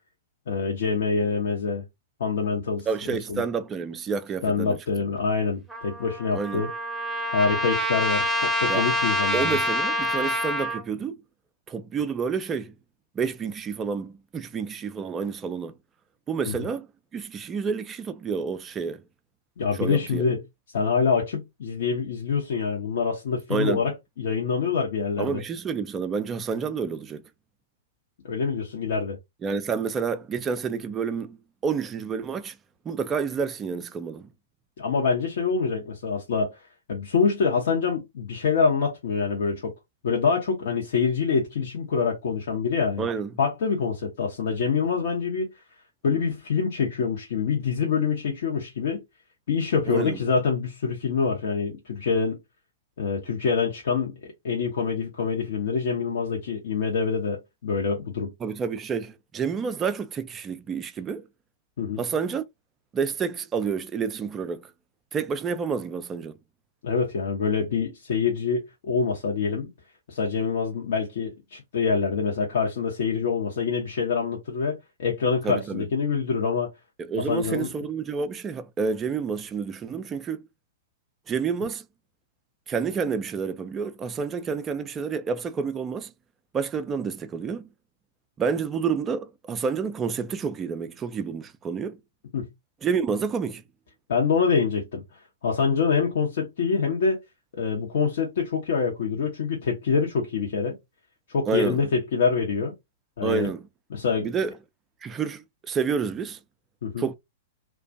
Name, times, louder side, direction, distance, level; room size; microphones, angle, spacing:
voice 1, 0.5-1.8 2.2-2.9 3.3-3.4 4.4-6.7 7.3-9.6 19.6-20.4 20.7-23.9 24.2-25.4 28.2-29.2 34.8-39.7 40.0-43.1 43.4-45.5 46.0-49.0 49.5-52.4 53.0-54.1 54.4-58.3 61.8-62.0 66.8-69.7 70.1-76.7 77.2-77.7 92.3-92.5 94.1-95.0 95.4-97.2 97.5-100.7 101.3-102.7 103.2-103.5 103.9-104.3 106.8-107.0, left 5 dB, 60° left, 0.7 m, -25 dB
voice 2, 2.9-4.8 6.3-6.7 8.7-8.9 9.3-11.2 11.7-12.7 13.2-15.7 16.3-16.9 17.1-19.0 19.7-20.2 23.5-23.8 25.2-27.2 29.4-31.4 31.6-32.6 32.9-34.3 43.0-43.3 49.9-50.2 58.4-61.3 62.0-62.4 62.9-64.7 65.1-66.4 75.4-75.9 77.0-80.5 81.3-81.9 82.7-86.1 86.5-87.7 88.4-92.0 92.8-93.6 101.5-101.8 103.2-103.7 104.2-104.5 105.0-106.4 107.0-107.1, right 5 dB, 20° right, 0.3 m, -29 dB
Trumpet, 5.7-10.8, left 1 dB, 5° right, 0.7 m, -26 dB
2.4 x 2.2 x 2.4 m
figure-of-eight pair, 105°, 0 cm